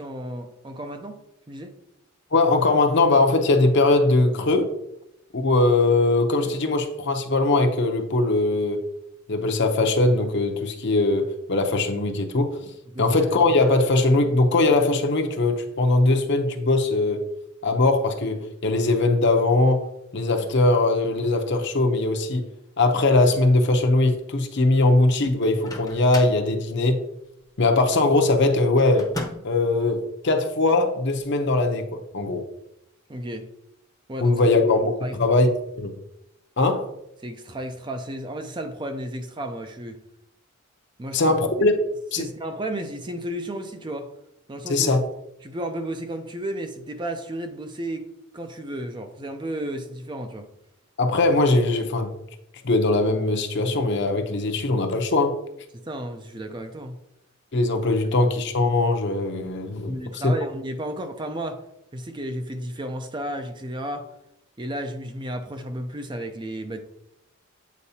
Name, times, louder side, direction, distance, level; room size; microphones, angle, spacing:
voice 1, 0.0-1.7 12.9-13.2 33.1-33.5 34.1-34.4 35.0-35.4 37.2-40.0 41.0-41.4 42.2-44.1 44.5-44.9 45.4-48.1 48.3-50.5 55.8-57.0 59.9-61.6 61.9-64.1 64.6-66.8, right 1 dB, 20° right, 0.5 m, -33 dB
voice 2, 2.3-4.7 5.3-8.8 9.3-12.5 13.0-17.2 17.6-19.9 20.1-22.4 22.8-27.0 27.6-29.1 29.4-31.9 32.1-32.4 34.2-35.5 35.8-35.9 36.6-36.9 41.1-41.7 42.1-42.3 44.7-45.0 51.0-52.1 52.6-55.3 57.5-60.3, left 2 dB, 55° left, 0.7 m, -20 dB
Microwave oven, 25.4-26.5 29.0-29.6, left 2 dB, 15° left, 0.8 m, -35 dB
8.3 x 4.6 x 2.8 m
head